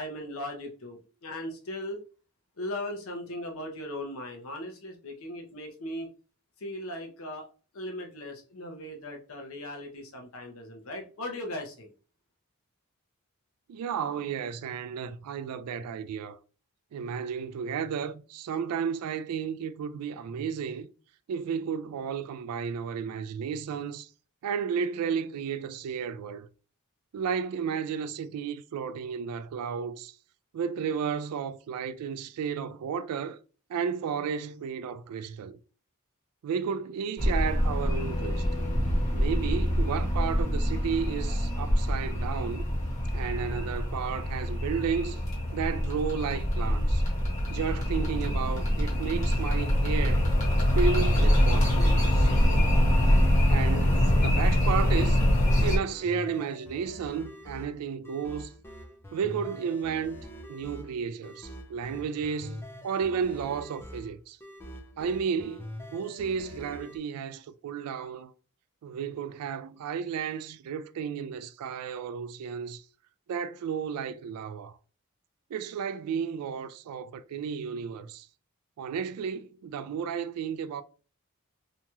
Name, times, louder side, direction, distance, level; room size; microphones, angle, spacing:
voice 1, 0.0-2.0 2.6-6.1 6.6-7.5 7.7-11.9, left 1 dB, 65° left, 0.7 m, -38 dB
voice 2, 13.7-16.4 16.9-20.9 21.3-24.1 24.4-26.5 27.1-30.1 30.5-33.4 33.7-35.6 36.4-38.4 39.1-42.7 43.1-45.2 45.5-47.0 47.5-50.3 50.8-52.3 53.5-55.2 55.6-58.5 59.1-64.4 65.0-68.3 68.8-72.8 73.3-74.7 75.5-78.3 78.8-80.8, right 6 dB, 80° right, 0.3 m, -33 dB
sound 1, 37.2-55.8, left 1 dB, 30° left, 1.1 m, -25 dB
sound 2, 51.8-67.0, equal, 10° left, 0.4 m, -44 dB
2.8 x 2.3 x 2.9 m
head